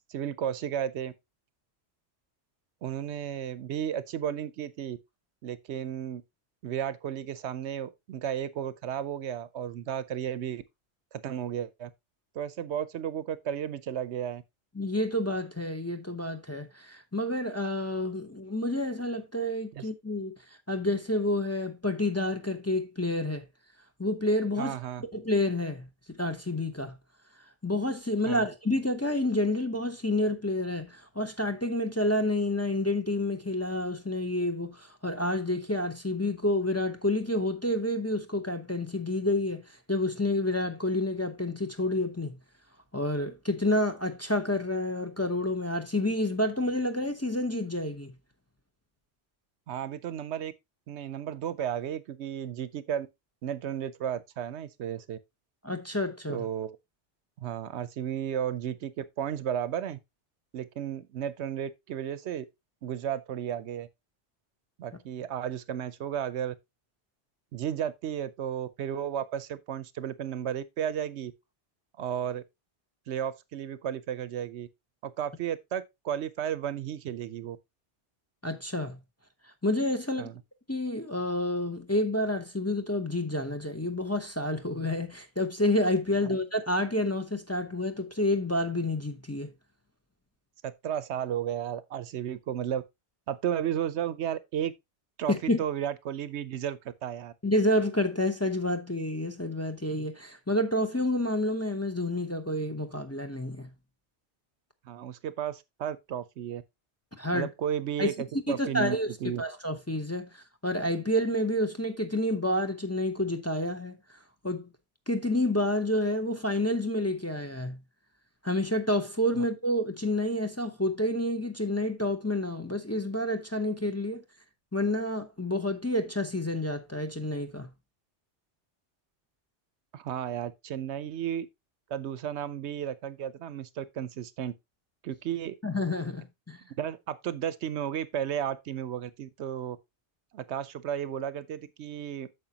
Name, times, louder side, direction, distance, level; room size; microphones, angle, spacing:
voice 1, 0.1-1.1 2.8-5.0 5.4-6.2 6.6-10.6 11.1-11.9 12.3-14.4 19.7-19.9 24.6-25.0 28.2-28.4 49.7-50.5 50.9-53.1 53.4-55.2 56.3-56.8 57.4-60.0 60.5-62.5 62.8-63.9 64.8-66.5 67.5-71.3 72.0-72.4 73.1-74.7 75.0-77.6 80.2-80.3 86.2-86.4 90.6-92.8 93.3-94.7 95.2-97.3 104.9-106.6 107.3-109.4 119.4-119.5 129.9-131.5 131.9-134.5 135.0-135.5 136.8-139.8 140.3-142.3, right 9 dB, 75° right, 0.9 m, -33 dB
voice 2, 14.7-20.3 20.7-23.4 24.0-24.8 25.1-26.9 27.6-42.4 42.9-48.1 55.6-56.4 78.4-79.0 79.6-80.3 80.7-89.5 95.3-95.6 97.4-103.7 107.2-107.5 108.0-108.1 108.5-109.1 109.4-113.9 114.4-114.7 115.1-117.8 118.4-124.2 124.7-127.7 135.6-136.6, left 1 dB, 15° left, 0.8 m, -29 dB
8.9 x 6.7 x 2.8 m
omnidirectional pair, 1.2 m